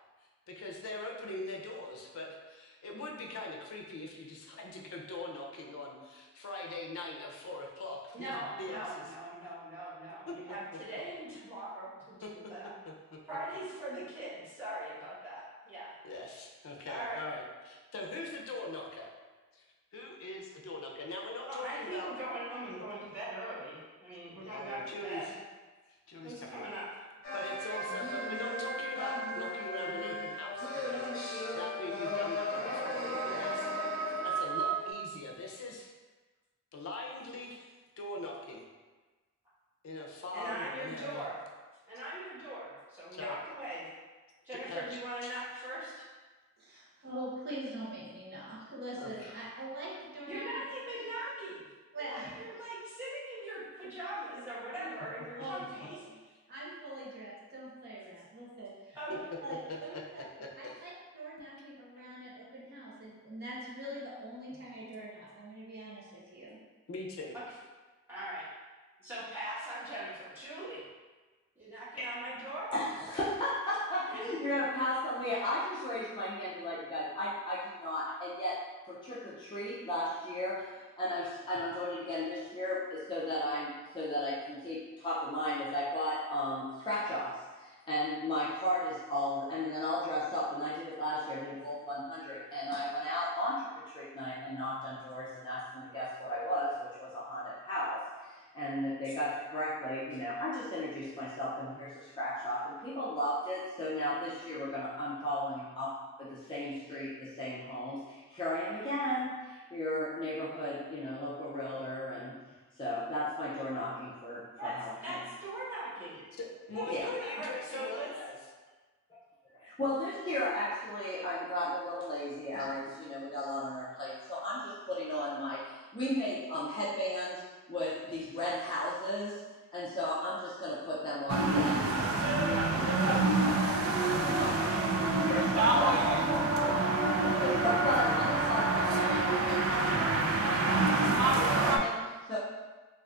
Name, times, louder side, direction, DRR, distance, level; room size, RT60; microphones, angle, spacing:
voice 1, 0.5-9.1 10.3-10.6 11.0-11.1 12.2-12.5 12.8-12.9 16.0-19.1 19.5-19.7 19.9-22.1 22.8-22.9 24.4-25.4 25.9-26.7 27.3-35.9 36.7-38.6 39.8-41.3 43.1-43.4 44.7-44.9 45.2-45.4 49.0-49.3 59.1-59.2 59.7-60.8 66.9-67.3 116.4-118.4, left 2 dB, 80° left, 0 dB, 0.5 m, -42 dB
voice 2, 8.1-12.7 13.3-15.9 16.9-17.2 21.5-25.3 26.2-26.8 40.3-41.3 41.9-43.8 44.4-45.9 50.3-51.6 51.9-56.0 58.9-59.1 68.1-68.4 69.0-70.8 71.6-72.7 74.1-74.2 78.0-78.1 114.6-114.7 115.0-116.2 116.7-118.1 141.0-141.5, right 1 dB, 10° right, -12 dB, 1.1 m, -41 dB
sound 1, 27.2-34.9, equal, 45° left, 0.7 m, -35 dB
voice 3, 46.6-50.6 51.0-51.1 51.9-52.3 54.8-54.9 55.3-56.2 56.5-60.2 60.6-66.6, right 1 dB, 45° right, -6 dB, 0.7 m, -44 dB
voice 4, 72.7-78.6 78.9-80.7 81.0-112.4 112.8-115.2 116.9-117.1 119.5-127.4 127.7-129.4 129.7-133.7 134.2-134.6 135.1-141.0 141.4-142.4, left 1 dB, 20° left, -8 dB, 0.4 m, -35 dB
sound 2, 131.3-141.8, right 2 dB, 85° right, 0.4 m, -27 dB
3.6 x 2.5 x 2.3 m, 1.3 s
head